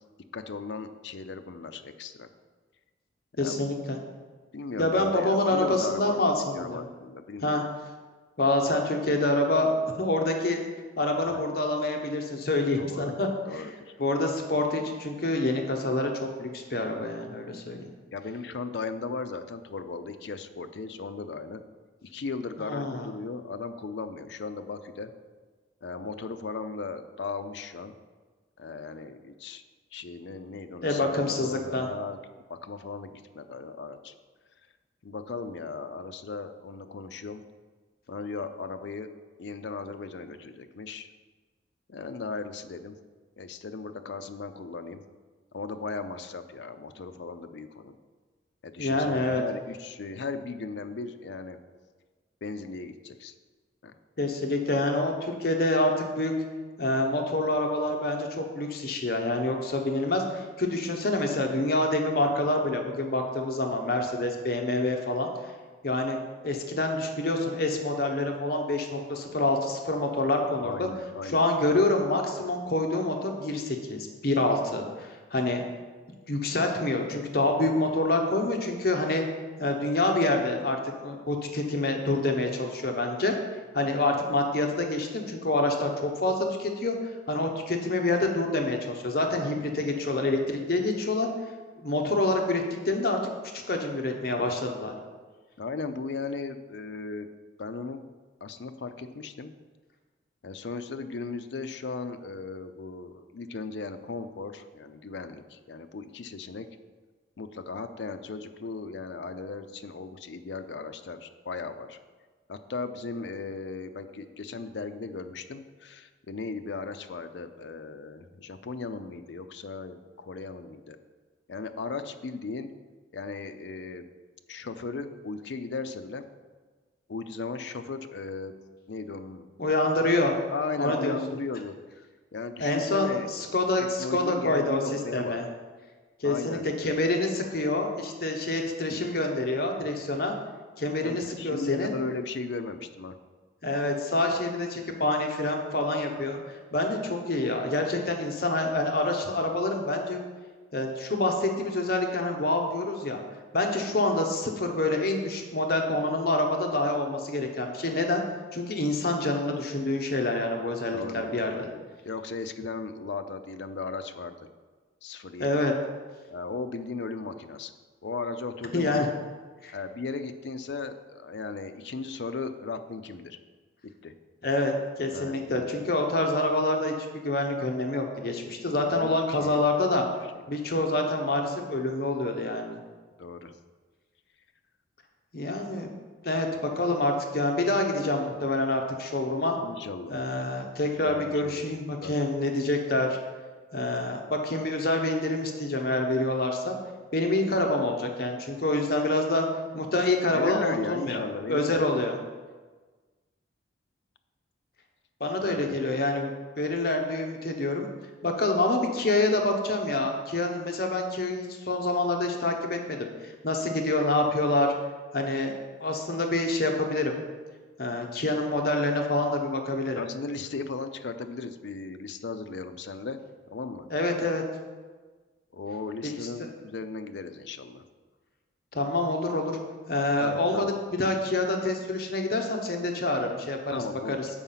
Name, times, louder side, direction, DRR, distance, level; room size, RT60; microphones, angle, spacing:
voice 1, 0.3-2.3 3.4-3.6 4.5-7.7 11.2-11.5 12.8-13.9 18.1-21.6 22.0-25.1 25.8-27.9 28.6-29.6 29.9-32.2 32.5-34.1 35.0-37.4 38.1-39.1 39.4-41.1 41.9-43.0 43.4-45.0 45.5-48.0 48.6-51.6 52.4-53.3 53.8-53.9 70.6-71.4 71.7-71.9 95.6-97.3 97.6-98.0 98.4-99.5 100.4-106.7 107.4-112.0 112.5-121.0 121.5-122.7 123.1-124.0 124.5-126.2 127.1-128.5 128.9-129.4 130.5-131.7 132.3-133.3 133.8-135.4 136.2-136.6 141.0-143.2 160.9-161.8 162.1-164.4 165.0-165.5 166.3-167.7 168.0-169.0 169.7-173.4 174.0-174.1 175.1-175.8 179.0-179.7 179.9-180.0 180.3-180.4 183.2-183.5 189.6-190.2 191.0-191.6 192.0-192.1 200.3-201.9 205.4-205.8 220.0-223.2 223.5-223.9 225.5-227.8 230.2-230.8 233.7-234.2, left 4 dB, 75° left, 9 dB, 0.5 m, -36 dB
voice 2, 3.4-4.0 4.8-6.9 7.4-7.6 8.4-10.7 11.0-13.7 14.0-17.9 22.6-23.1 30.8-31.9 48.8-49.4 54.2-56.3 56.8-65.3 65.8-66.2 66.4-70.9 71.3-75.6 76.3-79.2 79.6-83.3 83.7-86.9 87.3-91.3 91.8-93.2 93.7-94.9 129.6-130.4 130.8-131.2 132.6-134.8 135.1-135.4 136.2-140.3 140.8-141.9 143.6-146.4 146.7-150.2 150.7-153.2 153.5-158.2 158.5-161.7 165.4-165.7 168.7-169.1 169.6-169.8 174.4-176.9 177.2-180.0 180.5-182.8 185.3-185.9 186.2-186.5 186.8-189.6 190.1-193.2 193.7-196.7 197.1-199.5 199.7-201.2 201.5-202.2 205.2-206.3 206.6-207.9 208.2-214.7 215.1-215.5 215.8-217.1 217.8-220.0 223.9-224.4 226.0-226.3 228.7-229.5 229.9-230.7 231.0-233.8 234.1-234.3, left 2 dB, 55° left, 3 dB, 0.8 m, -27 dB
7.0 x 4.9 x 5.6 m, 1.3 s
head